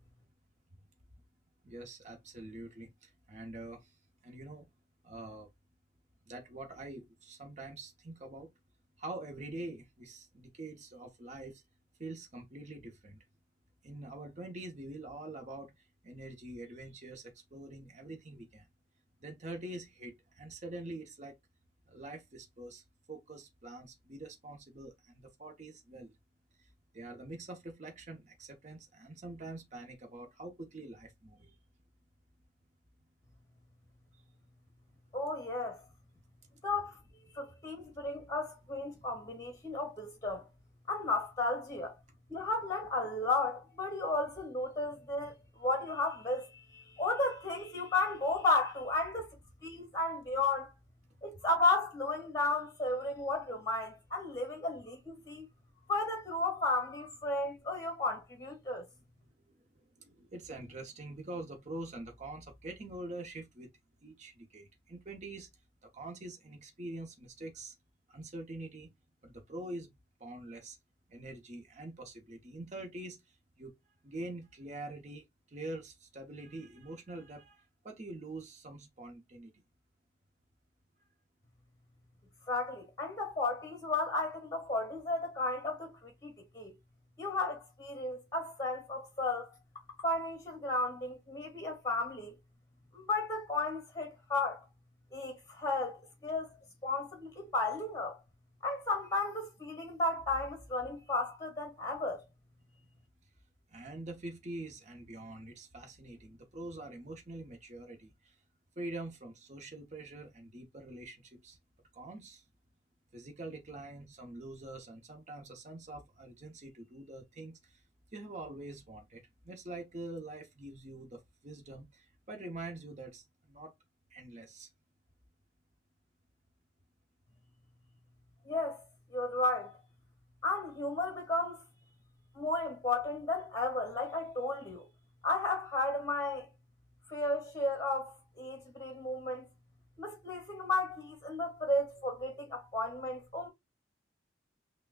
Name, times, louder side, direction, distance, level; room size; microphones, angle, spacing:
voice 1, 1.6-4.0 4.2-4.7 5.0-5.5 6.3-8.5 9.0-11.6 12.0-13.2 13.8-18.7 19.2-21.4 21.9-26.1 26.6-26.7 26.9-31.6 34.1-34.2 39.0-39.1 44.9-45.1 59.5-63.7 64.0-65.5 65.8-67.7 68.1-68.9 69.2-69.9 70.2-70.8 71.1-73.2 73.6-73.8 74.0-79.5 103.7-108.3 108.8-111.6 111.9-112.4 113.1-117.8 118.1-123.7 124.1-124.7, right 2 dB, 40° right, 0.8 m, -45 dB
voice 2, 35.1-35.8 36.6-37.0 37.3-40.4 40.9-41.9 42.3-49.3 49.6-50.7 51.2-55.4 55.9-58.9 82.5-86.7 87.2-89.5 90.0-92.4 92.9-94.6 95.1-96.5 96.8-98.2 98.6-102.2 128.4-128.8 129.1-129.7 130.4-131.6 132.3-134.9 135.2-136.5 137.1-139.5 140.0-143.5, left 2 dB, 20° left, 1.5 m, -34 dB
5.7 x 2.2 x 2.3 m
head